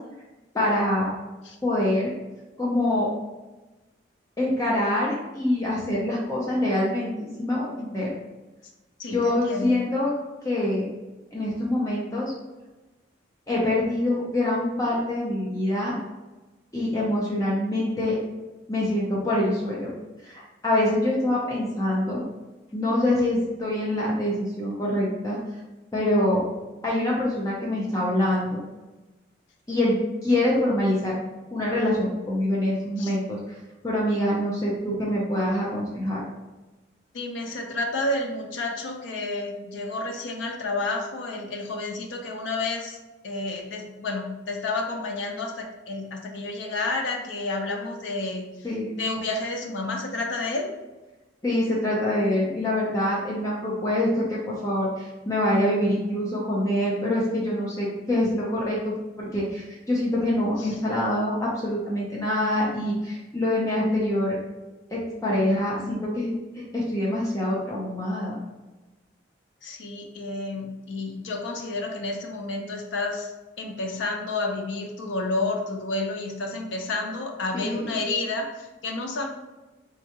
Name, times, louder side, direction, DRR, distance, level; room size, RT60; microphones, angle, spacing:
voice 1, 0.5-1.1 1.6-2.1 2.6-3.1 4.4-8.1 9.1-10.1 10.4-10.9 11.3-12.3 13.5-15.9 16.7-18.2 18.7-19.9 20.2-22.2 22.7-25.4 25.9-26.4 26.8-28.6 29.7-31.2 31.5-33.6 33.8-36.2 48.6-48.9 51.4-64.4 64.9-68.4 77.5-77.8, left 1 dB, 15° left, -6 dB, 0.5 m, -25 dB
voice 2, 9.0-9.8 33.0-33.1 37.1-43.0 43.2-48.5 48.9-50.7 60.6-60.7 69.6-73.3 73.6-79.3, left 2 dB, 75° left, 2 dB, 0.5 m, -30 dB
3.6 x 2.2 x 2.8 m, 1.1 s
head